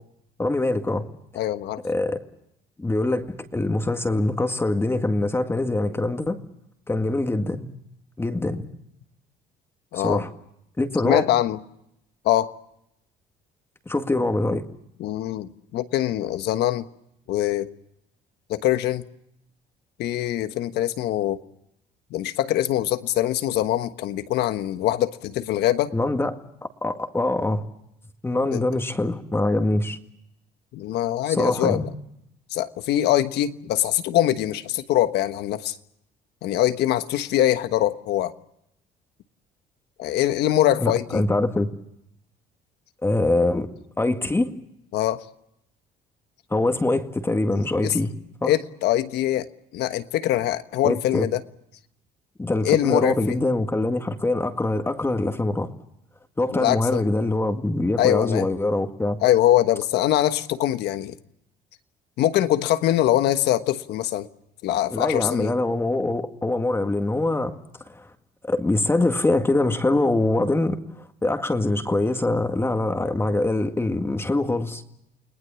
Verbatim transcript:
رامي مالك اه. ايوه انا عارف. آه، بيقول لك المسلسل مكسر الدنيا، كان من ساعة ما نزل يعني الكلام ده، كان جميل جدا جدا اه بصراحة. ليك في سمعت الرعب؟ عنه. اه. شفت ايه رعب طيب؟ مم. ممكن زنان وذا كيرجن. في فيلم تاني اسمه، ده مش فاكر اسمه بالظبط بس تقريبا اسمه زمام، كان بيكون عن واحدة بتتقتل في الغابة. نان ده اه اه اه آه. نان ده مش حلو، ما عجبنيش ما عادي بصراحة أذواق بقى. يعني. بس- وفي اي تي بس حسيته كوميدي مش حسيته رعب يعني عن نفسي. يعني اي تي ما حسيتوش فيه اي حاجة رعب. هو ايه إيه المرعب في اي لا انت تي؟ عارف اي تي، اه. هو اسمه ات تقريبا مش اي تي، اسم صح؟ ات اي تي. لا الفكرة هو ات، الفيلم ده. ده ايه الفيلم ده المرعب رعب جدا، فيه؟ وخلاني حرفيا اكره اكره الافلام الرعب، اللي هو بتاع بالعكس. المهرج ده اللي هو بياكل ايوه عيال انا. صغيره وبتاع. ايوه هو ده، بس انا على نفسي شفته كوميدي يعني. ممكن كنت خاف منه لو انا لسه طفل مثلا في الع... في لا عشر يا عم لا لا، سنين. هو هو هو هو مرعب لان هو بيستهدف فئه كده مش حلوه، وبعدين الاكشنز مش كويسه، لا لا لا ما عجب- ال- ال- مش حلو خالص.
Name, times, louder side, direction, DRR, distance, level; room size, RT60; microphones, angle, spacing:
voice 1, 0.4-1.1 1.8-2.2 2.8-6.4 6.9-7.7 8.2-8.6 9.9-10.3 10.8-11.3 13.9-14.6 25.9-26.4 26.8-27.6 28.2-30.0 31.3-31.9 40.8-41.7 43.0-43.7 44.0-44.5 46.5-48.1 48.4-48.5 50.8-51.3 52.4-55.7 56.4-59.2 64.9-67.6 67.9-68.1 68.4-74.8, left 2 dB, 15° left, 6 dB, 1.9 m, -23 dB
voice 2, 1.3-1.8 9.9-10.2 11.0-11.6 12.2-12.5 15.0-16.9 17.3-17.7 18.5-19.1 20.0-21.4 22.1-25.9 28.5-28.6 30.7-31.8 32.5-35.8 36.4-38.3 40.0-41.2 44.9-45.2 47.8-48.0 48.4-49.5 49.7-51.4 52.6-53.4 56.5-57.0 58.0-58.5 59.2-61.1 62.2-64.3 64.6-65.5, left 13 dB, 80° left, 10 dB, 1.3 m, -23 dB
30.0 x 19.5 x 7.1 m, 0.79 s
cardioid pair, 110°, 17 cm